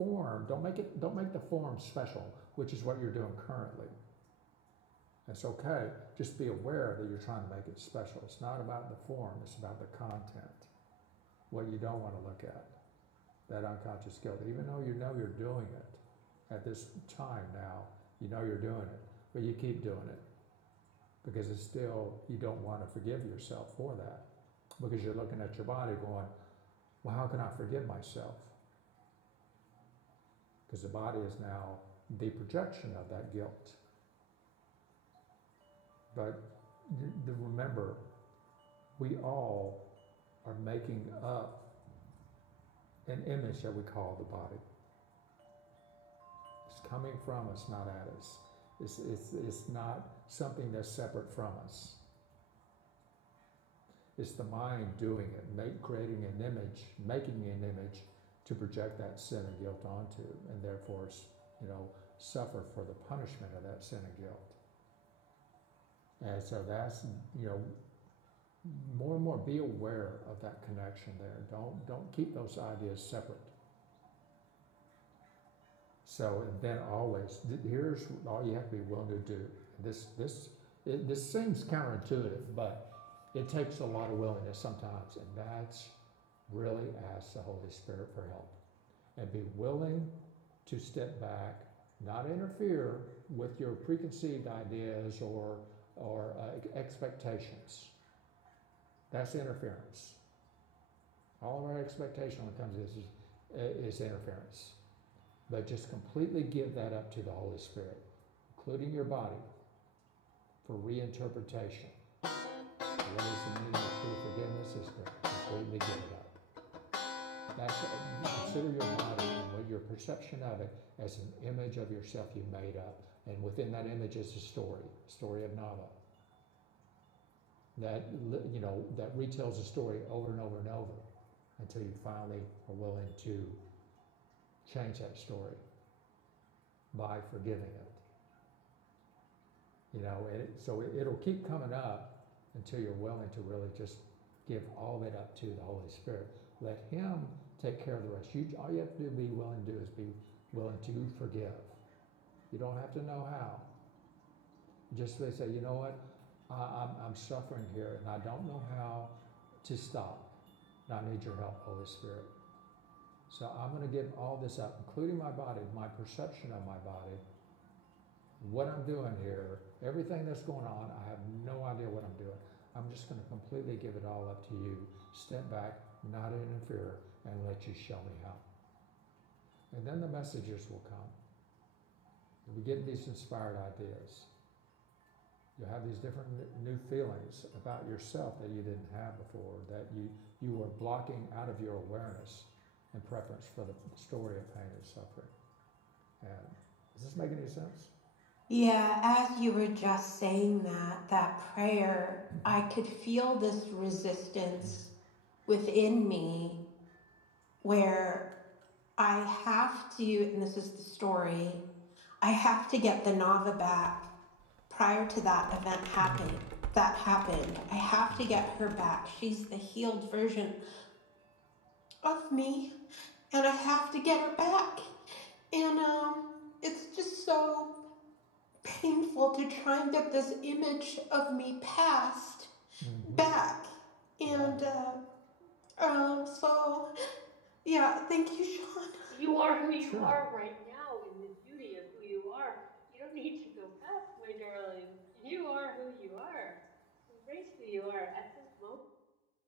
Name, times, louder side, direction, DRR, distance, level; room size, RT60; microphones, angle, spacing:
voice 1, 0.0-4.0 4.4-4.5 4.9-5.0 5.2-12.8 13.5-20.7 21.2-24.5 24.8-26.7 27.0-28.6 28.9-29.1 29.4-29.9 30.5-31.8 32.1-33.8 35.1-52.9 53.2-67.7 68.1-88.6 88.9-90.1 90.7-100.4 100.7-109.6 109.8-109.9 110.3-112.0 112.7-112.8 113.0-116.3 117.4-126.6 126.9-127.0 127.5-135.6 136.9-138.6 138.8-181.3 182.0-184.4 185.0-198.5 202.3-202.6 203.9-204.0 204.5-205.5 206.8-207.7 208.6-208.9 211.9-212.0 214.6-214.7 216.0-216.4 219.6-219.8 220.4-220.5 220.9-222.1 223.0-223.3 225.1-225.5 228.2-228.4 232.7-233.2 234.0-234.6 235.2-235.8 237.5-237.7 239.9-240.1 241.6-241.9 243.8-243.9 247.2-247.4 248.7-248.8, right 9 dB, 20° right, 2 dB, 0.3 m, -43 dB
sound 1, 112.2-116.0 116.4-119.4, left 4 dB, 50° left, 1.1 m, -39 dB
voice 2, 198.5-204.9 205.5-206.6 207.6-208.2 209.0-211.6 212.0-213.9 214.7-216.4 216.7-220.9 222.0-226.3 226.6-227.7 228.6-232.5 232.7-233.7 234.2-235.0 235.8-237.1 237.7-239.2, left 1 dB, 20° left, 4 dB, 1.1 m, -32 dB
sound 2, 213.5-214.1 214.4-219.6, right 10 dB, 45° right, 0.7 m, -45 dB
voice 3, 239.1-242.6 242.9-246.5 247.1-248.8, right 6 dB, 85° right, 5 dB, 1.1 m, -38 dB
8.4 x 3.6 x 4.2 m, 1.1 s
hypercardioid pair, 85°, 37 cm